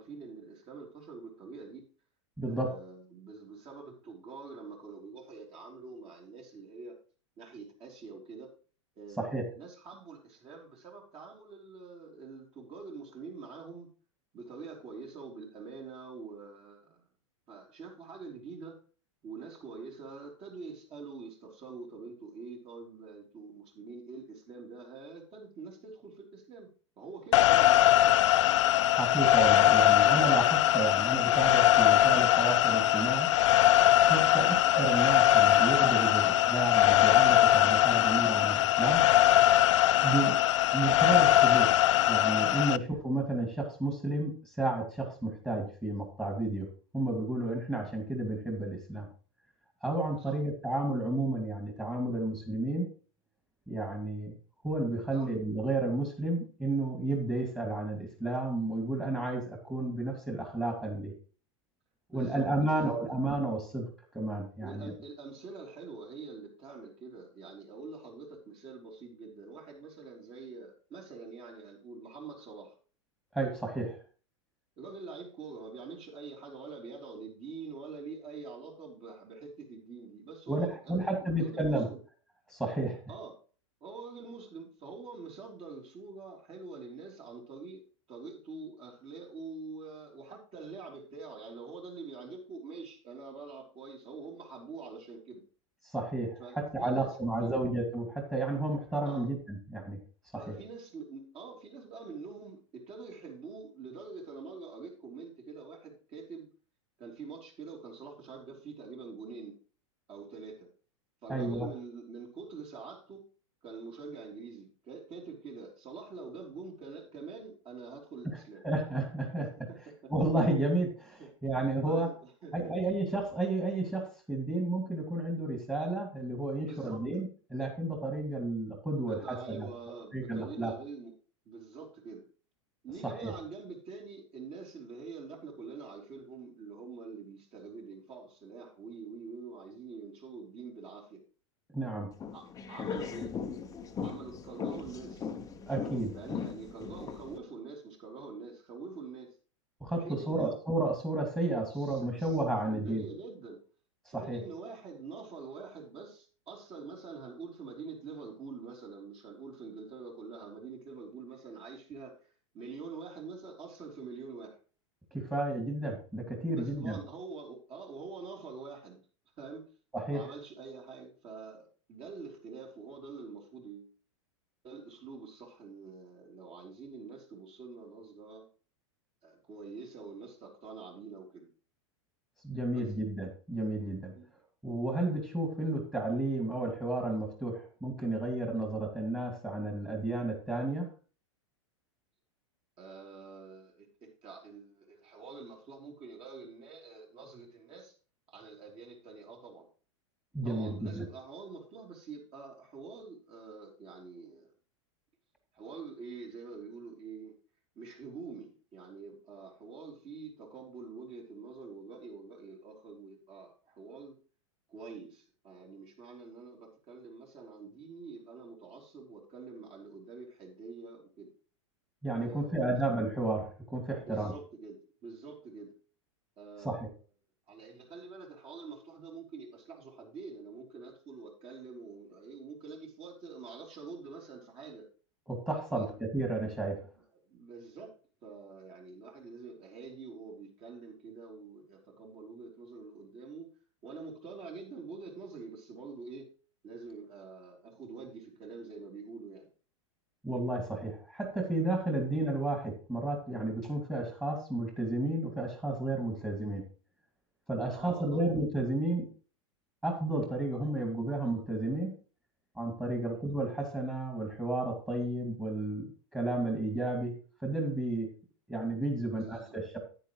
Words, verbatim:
عارفين إن الإسلام انتشر بالطريقة دي بالضبط. آه، بس- بسبب التجار لما كانوا بيروحوا يتعاملوا مع الناس اللي هي ناحية آسيا وكده. آه، صحيح. الناس حبوا الإسلام بسبب تعامل ال- التجار المسلمين معاهم بطريقة كويسة وبالأمانة و... فشافوا حاجة جديدة وناس كويسة ابتدوا يسألوا ويستفسروا، طب انتوا ايه، طب انتوا مسلمين، ايه الإسلام ده؟ ها، ابتدت الناس تدخل في الإسلام. فهو كده هو الموضوع. حقيقة يعني أنا لاحظت، يعني أنا بتابع في وسائل التواصل الاجتماعي، شفت أكثر الناس اللي بيعبدوا بالإسلام وبيعلقوا تعليقات جميلة عن الإسلام بمقرار السلوك. يعني إما يشوفوا مثلا شخص مسلم ساعد شخص محتاج في مقطع فيديو، هم بيقولوا إحنا عشان كده بنحب الإسلام، أو عن طريق صح. التعامل عموما، يعني تعامل المسلمين يعني هو اللي بيخلي اه. الغير المسلم إنه يبدأ يسأل عن الإسلام ويقول أنا عايز أكون بنفس الأخلاق اللي بالظبط والأمانة بالظبط. والأمانة والصدق كمان يعني. والأمثلة الحلوة هي اللي بتعمل كده. يعني أقول لحضرتك مثال بسيط جدا، واحد مثلا زي مثلا يعني هنقول محمد صلاح. أيوة صحيح. راجل لعيب كورة ما بيعملش أي حاجة ولا بيدعو للدين ولا ليه أي علاقة بح- بحتة الدين دي، بس هو ولا ولا راجل حتى راجل بيتكلم. مسلم. صحيح. اه. هو راجل مسلم، فهو مصدر صورة حلوة للناس عن طريق طريقته، أخلاقه، و- وحتى اللعب بتاعه. يعني لو هو ده اللي بيعجبكم ماشي، أنا بلعب كويس، هو هم حبوه علشان كده. صحيح، حتى ففي ناس علاقته مع في زوجته حتى يعني هو محترم اه جدا يعني. صحيح. ففي ناس م- اه في ناس بقى منهم ابتدوا يحبوه لدرجه، انا مره قريت كومنت كده، واحد كاتب كان في ماتش كده وكان صلاح مش عارف جاب فيه تقريبا جونين او ثلاثه. فالراجل أيوة. من من كتر سعادته، كان مشجع انجليزي، كا- كاتب كده: صلاح لو جاب جون كلا- كمان انا هدخل الاسلام. والله جميل. يعني هو فاهم. أي أي أي شخص أي أي شخص في الدين ممكن يكون عنده رسالة اللي هو ينشر بالظبط. الدين، لكن بطريق القدوة بتاع الحسنة، ايوه، بطريق بطريقه الأخلاق. غير الم... بالظبط كده. نيجي بقى صحيح. على الجنب التاني، الناس اللي هي اللي احنا كلنا عارفينهم، اللي هم اللي بيستخدموا بيرفعوا السلاح وي وي وي وعايزين ينشروا الدين بالعافية. نعم. ع- عملوا ايه؟ عملوا كرهوا الناس. أكيد. فاهم؟ يعني كرهوا، خوفوا الناس، مش كرهوا الناس، خوفوا الناس. في وخدتوا حين صورة ان صورة صورة سيئة، صورة س- مشوهة عن الدين. سلبية جدا. في حين صحيح. ان واحد نفر واحد بس اثر، مثلا هنقول في مدينة ليفربول مثلا، مش هنقول في انجلترا كلها، مدينة ليفربول مثلا عايش فيها مليون واحد، مثلا اثر في مليون واحد. كفاية جدا، ده كتير بس جدا. طبعا هو اه وهو نفر واحد. فاهم؟ ما صحيح. عملش اي حاجه. فده الاختلاف، وهو ده اللي المفروض، ده الاسلوب الصح. ان لو عايزين الناس تبص لنا نظره كويسه والناس تقتنع بينا وكده. جميل بس جدًا، جميل جدًا. وهل بتشوف إنه التعليم أو الحوار المفتوح ممكن يغيّر نظرة الناس عن الأديان التانية؟ آه التع... ال- الحوار المفتوح ممكن يغير النا... نظره الناس عن الاديان التانيه. اه طبعا. طبعا جميل لازم جدًا. يبقى حوار مفتوح، بس يبقى حوار آه يعني حوار ايه، زي ما بيقولوا ايه، مش هجومي. يعني يبقى حوار فيه تقبل وجهة النظر والرأي والرأي الآخر، ويبقى حوار كويس. يعني مش معنى ان انا بتكلم مثلا عن ديني يبقى انا متعصب واتكلم مع اللي قدامي بحدية وكده. يعني يكون في آه آداب الحوار، يكون في احترام. بالظبط كده بالظبط كده. صحيح. آه على ان خلي بالك الحوار المفتوح ده ممكن يبقى سلاح ذو حدين. انا ممكن ادخل واتكلم و- وممكن اجي في وقت ما اعرفش ارد مثلا في حاجة. وبتحصل كتير أنا شايف. بالظبط. فيعني الواحد لازم يبقى هادي وهو بيتكلم كده، ويتقبل وجهة نظر اللي قدامه. وانا مقتنع جدا بوجهة نظري، بس برضه ايه، لازم يبقى اخد ودي في الكلام زي ما بيقولوا يعني. والله صحيح. حتى في داخل الدين الواحد مرات يعني بيكون في أشخاص ملتزمين وفي أشخاص غير ملتزمين، فالأشخاص اه الغير طبعا. ملتزمين أفضل طريقة هم يبقوا بها ملتزمين عن طريق القدوة الحسنة والحوار الطيب والكلام الإيجابي، فده اللي بي يعني بيجذب الناس بالظبط للشر.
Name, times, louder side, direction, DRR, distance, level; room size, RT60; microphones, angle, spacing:
voice 1, 0.0-1.8 2.5-7.0 7.4-8.5 9.0-13.9 14.3-17.0 17.5-18.8 19.2-26.7 27.0-28.4 34.4-34.6 40.2-40.4 50.2-50.4 55.1-55.3 62.1-63.0 64.6-72.8 74.8-82.0 83.1-83.4 83.8-95.4 96.4-97.6 99.0-99.3 100.3-106.5 107.0-109.6 110.1-110.7 111.2-113.2 113.6-118.6 119.7-120.1 121.2-121.3 121.8-122.8 126.6-127.0 129.0-131.1 131.5-132.2 132.8-141.2 142.3-143.3 144.0-145.3 146.1-149.3 149.9-150.6 151.7-152.4 152.7-153.6 154.1-164.6 166.5-169.0 169.4-169.7 170.1-173.9 174.6-178.5 179.2-181.5 182.7-182.9 184.1-184.3 192.8-197.9 198.3-199.7 200.4-204.5 205.5-207.3 207.8-214.2 214.7-221.3 222.2-222.8 224.0-224.8 225.0-225.7 226.4-226.8 227.5-234.9 235.7-235.9 237.3-237.9 238.2-243.5 243.8-246.3 246.6-249.5 257.7-258.3 263.0-263.1 269.0-269.6, right 4 dB, 35° right, 0 dB, 3.6 m, -46 dB
voice 2, 2.4-2.7 9.2-9.4 28.8-33.3 34.0-39.0 40.0-40.3 40.7-46.7 46.9-49.1 49.8-52.9 53.7-54.3 54.6-61.1 62.1-63.8 64.1-64.9 73.3-74.0 80.5-81.9 82.5-83.0 95.8-100.0 100.5-100.6 111.3-111.7 118.6-119.5 120.1-122.1 122.5-129.7 130.1-130.7 133.0-133.3 141.7-142.1 145.7-146.1 149.8-153.0 154.1-154.4 165.1-167.0 169.9-170.2 182.4-184.1 184.6-190.9 200.3-201.1 222.0-224.3 226.6-226.9 235.3-236.8 250.2-256.6 257.5-259.1 259.8-261.9 262.6-267.1 267.4-268.1 268.5-269.8, right 2 dB, 10° right, 1 dB, 2.4 m, -32 dB
sound 1, 27.3-42.8, left 13 dB, 70° left, 0.4 m, -22 dB
sound 2, 142.1-147.4, left 6 dB, 20° left, 1.0 m, -39 dB
10.0 x 9.5 x 3.1 m, 0.39 s
hypercardioid pair, 105°, 16 cm